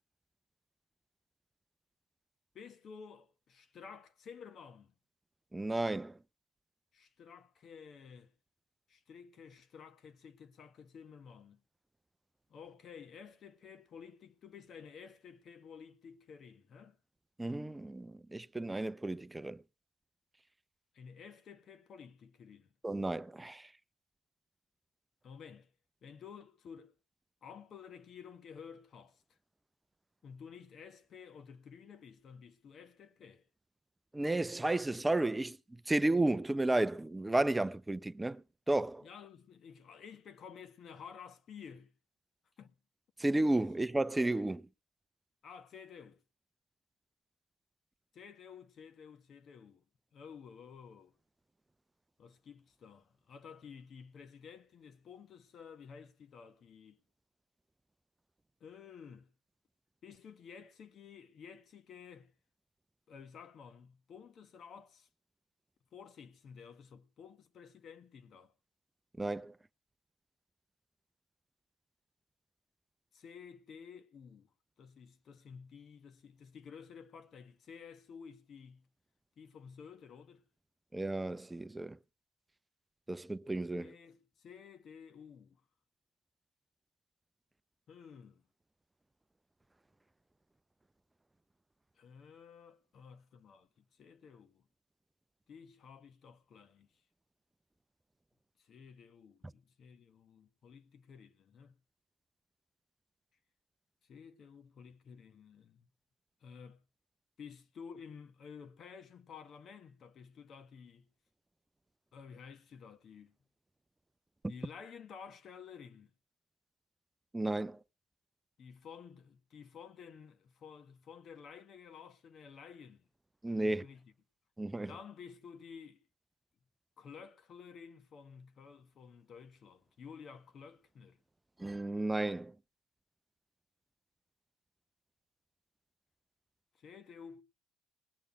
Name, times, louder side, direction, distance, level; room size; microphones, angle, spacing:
voice 1, 2.5-4.9 6.9-8.3 8.9-11.6 12.5-17.0 20.9-22.7 25.2-25.7 26.0-26.9 27.4-29.2 30.2-33.4 39.0-41.9 42.6-42.7 45.4-46.2 48.1-49.8 50.1-51.1 52.2-57.0 58.6-59.3 60.0-62.3 63.1-65.1 65.9-68.5 73.1-74.5 74.8-78.9 79.4-80.4 83.7-85.6 87.9-88.4 92.0-94.6 95.5-96.9 98.6-101.8 104.0-105.9 106.4-106.8 107.4-111.1 112.1-113.3 114.5-116.1 118.6-123.0 123.6-124.1 124.9-126.0 127.0-131.2 136.7-137.4, left 6 dB, 55° left, 1.5 m, -52 dB
voice 2, 5.5-6.2 17.4-19.6 22.8-23.7 34.1-39.1 43.2-44.7 69.2-69.5 80.9-82.0 83.1-83.9 117.3-117.8 123.4-123.8 124.6-124.9 131.6-132.5, right 2 dB, 15° right, 0.6 m, -33 dB
20.0 x 7.0 x 5.7 m
hypercardioid pair, 65°, 0 cm